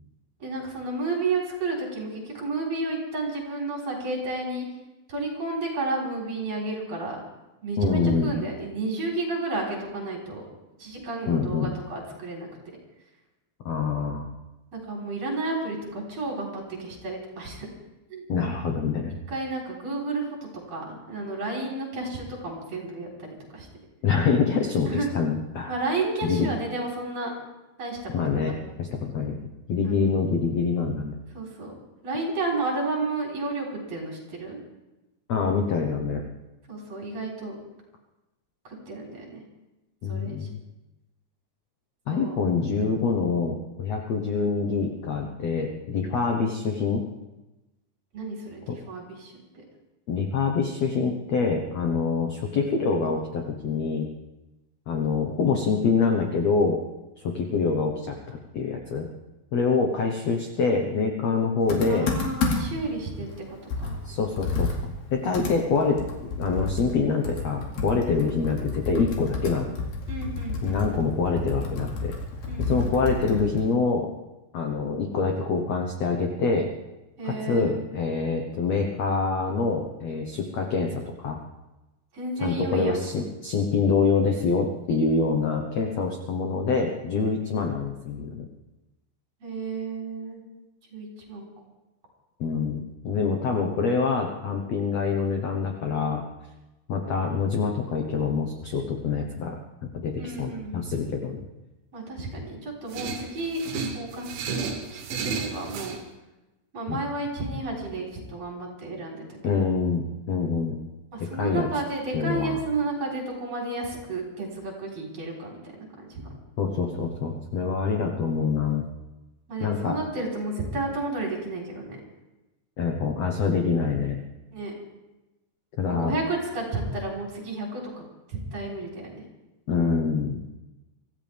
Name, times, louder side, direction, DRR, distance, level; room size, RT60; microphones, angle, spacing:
voice 1, 0.4-4.7 5.1-7.2 7.6-10.5 10.8-12.5 14.7-17.7 18.1-18.2 19.3-20.3 20.7-23.7 24.8-25.1 25.7-27.3 27.8-28.0 28.3-28.4 29.8-30.1 31.3-31.7 32.0-34.6 36.7-37.5 38.6-39.4 40.1-40.5 42.1-42.4 48.1-49.3 61.9-63.3 63.8-63.9 70.1-71.0 72.5-73.0 77.2-77.8 82.1-83.1 89.4-90.4 90.9-91.5 100.2-100.8 101.9-103.6 103.9-104.7 104.9-106.0 106.7-109.4 111.1-116.2 119.5-122.0 124.5-124.7 125.8-128.0 128.3-129.2, right 2 dB, 40° right, -2 dB, 4.8 m, -31 dB
voice 2, 7.8-8.3 11.3-11.7 13.6-14.3 18.3-19.1 24.0-25.7 26.2-26.5 28.1-29.4 29.7-31.2 35.3-36.2 40.0-40.6 42.1-47.0 48.7-48.8 50.1-54.1 54.9-56.8 57.2-59.1 59.5-62.1 64.0-66.0 66.4-69.7 70.6-72.1 72.6-74.1 74.5-76.7 77.2-81.4 82.4-88.5 92.4-96.2 96.9-99.6 99.8-101.4 106.9-107.0 109.4-110.8 111.2-111.7 112.1-112.6 116.6-118.9 119.6-120.0 122.8-124.2 125.8-126.1 129.7-130.4, left 5 dB, 75° left, 3 dB, 1.5 m, -25 dB
Computer keyboard, 61.7-62.9 63.3-63.4 63.7-67.0 67.2-73.7, left 3 dB, 60° left, 3.9 m, -30 dB
sound 1, 102.9-106.0, right 5 dB, 65° right, 3.2 m, -32 dB
25.0 x 14.5 x 3.5 m, 1.0 s
omnidirectional pair, 4.8 m